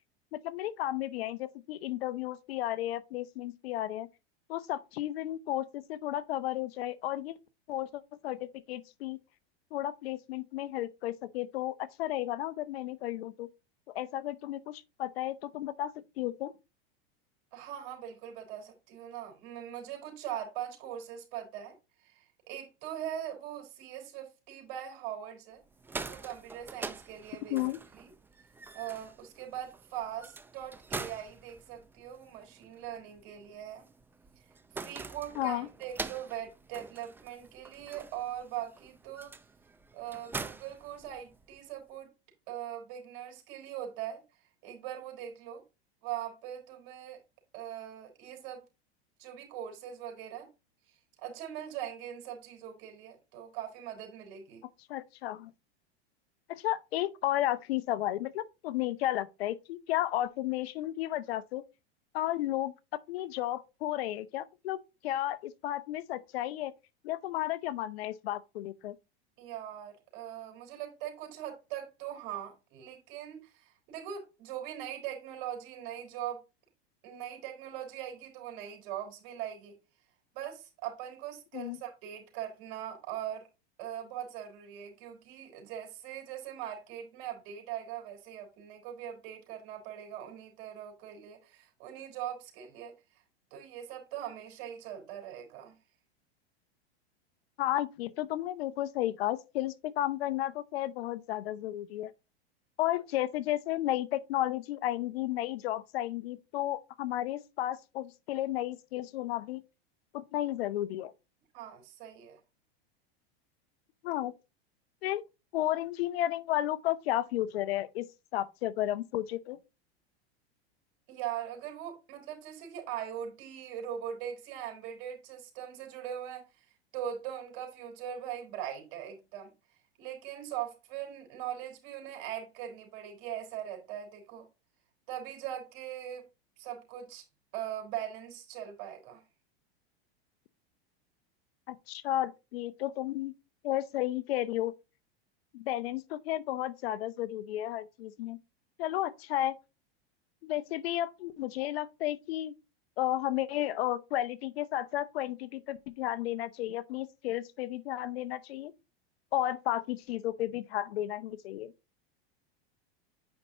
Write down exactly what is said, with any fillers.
मतलब मेरे काम में भी आई, जैसे कि इंटरव्यूज भी आ रहे हैं, प्लेसमेंट्स भी आ रहे हैं। तो सब चीज इन कोर्सेज से थोड़ा कवर हो जाए, और ये कोर्स और सर्टिफिकेट्स भी थोड़ा प्लेसमेंट में हेल्प कर सके तो अच्छा रहेगा ना, अगर मैंने कर लूँ तो तो ऐसा अगर तुम्हें कुछ पता है तो तुम बता सकती हो तो। हाँ हाँ, बिल्कुल बता सकती हूँ ना। म- मुझे कुछ चार पांच कोर्सेज पता है। एक तो है वो C S fifty by Howards है, वो कंप्यूटर साइंस के लिए हम्म। बेसिकली। उसके बाद फास्ट डॉट ए आई देख सकती हो, वो मशीन लर्निंग के लिए है। फ्री कोड कैंप हाँ। देख लो वेब डेवलपमेंट के लिए। और बाकी तो Google course I T support beginners के लिए होता है, एक बार वो देख लो। वहाँ पे तुम्हें अ, ये सब जो भी कोर्सेज वगैरह अच्छे मिल जाएंगे इन सब चीज़ों के लिए, तो काफ़ी मदद मिलेगी। अच्छा अच्छा। अच्छा, एक और आखिरी सवाल, मतलब तुम्हें क्या लगता है कि क्या ऑटोमेशन की वजह से आ, लोग अपनी जॉब खो रहे हैं क्या? मतलब क्या इस बात में सच्चाई है, या तुम्हारा क्या मानना है इस बात को लेकर? यार अ, मुझे लगता है कुछ हद तक तो हाँ, लेकिन देखो, जो भी नई टेक्नोलॉजी नई जॉब नई टेक्नोलॉजी आएगी तो वो नई जॉब्स भी लाएगी। बस अपन को हम्म। स्किल्स अपडेट करना और अ, बहुत ज़रूरी है, क्योंकि जैसे जैसे मार्केट में अपडेट आएगा वैसे ही अपने को भी अपडेट करना पड़ेगा उन्हीं तरह के लिए, उन्हीं जॉब्स के लिए। तो ये सब तो हमेशा ही चलता रहेगा। हाँ, ये तो तुमने बिल्कुल सही कहा, स्किल्स पे काम करना तो खैर बहुत ज्यादा जरूरी है। और जैसे जैसे नई टेक्नोलॉजी आएंगी, नई जॉब्स आएंगी, तो हमारे पास उसके लिए नई स्किल्स होना भी उतना ही जरूरी है। हाँ सही है। हाँ। फिर कोर इंजीनियरिंग वालों का क्या फ्यूचर है इस हिसाब से, अगर हम सोचे तो? यार अगर वो मतलब जैसे कि आई ओ टी रोबोटिक्स या एम्बेडेड सिस्टम से जुड़े हुए हैं तो तो उनका फ्यूचर भाई ब्राइट है एकदम। लेकिन सॉफ्टवेयर नॉलेज भी उन्हें ऐड करनी पड़ेगी, ऐसा रहता है देखो। तभी जाके सब कुछ बैलेंस चल पाएगा। अच्छा, ये तो तुम खैर सही कह रही हो। बैलेंस तो खैर बहुत ज्यादा जरूरी है हर चीज में। चलो, अच्छा है। वैसे भी अब मुझे लगता है कि अ, हमें क्वालिटी के साथ साथ क्वांटिटी पे भी ध्यान देना चाहिए, अपनी स्किल्स पे भी ध्यान देना चाहिए, और बाकी चीजों पे भी ध्यान देना ही चाहिए।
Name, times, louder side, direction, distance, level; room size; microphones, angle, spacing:
voice 1, 0.3-4.1 4.5-7.4 7.7-9.2 9.7-13.5 13.9-16.5 27.5-27.8 35.4-35.7 54.9-55.5 56.5-61.6 62.1-62.7 63.1-66.7 67.0-68.9 81.5-81.8 97.6-102.1 102.8-109.6 110.1-111.1 114.0-114.3 115.0-115.2 115.5-118.1 118.3-119.6 141.7-143.3 143.6-144.7 145.5-148.4 148.8-149.6 150.4-152.5 153.0-158.7 159.3-161.7, left 14 dB, 70° left, 0.8 m, -33 dB
voice 2, 17.5-21.7 22.0-25.6 26.0-27.6 27.9-28.1 28.7-33.8 34.8-39.3 39.9-42.1 42.5-44.2 44.6-45.6 46.0-47.2 47.5-48.6 49.2-50.5 51.2-54.6 69.4-76.4 77.0-79.7 80.3-83.5 83.8-92.9 93.5-95.8 111.5-112.4 121.1-126.7 126.9-129.5 130.0-134.5 135.1-136.3 136.6-137.2 137.5-139.2, right 10 dB, 55° right, 3.8 m, -41 dB
photocopier door, 25.6-41.6, right 4 dB, 5° right, 0.4 m, -45 dB
8.7 x 5.5 x 2.9 m
hypercardioid pair, 115°, 32 cm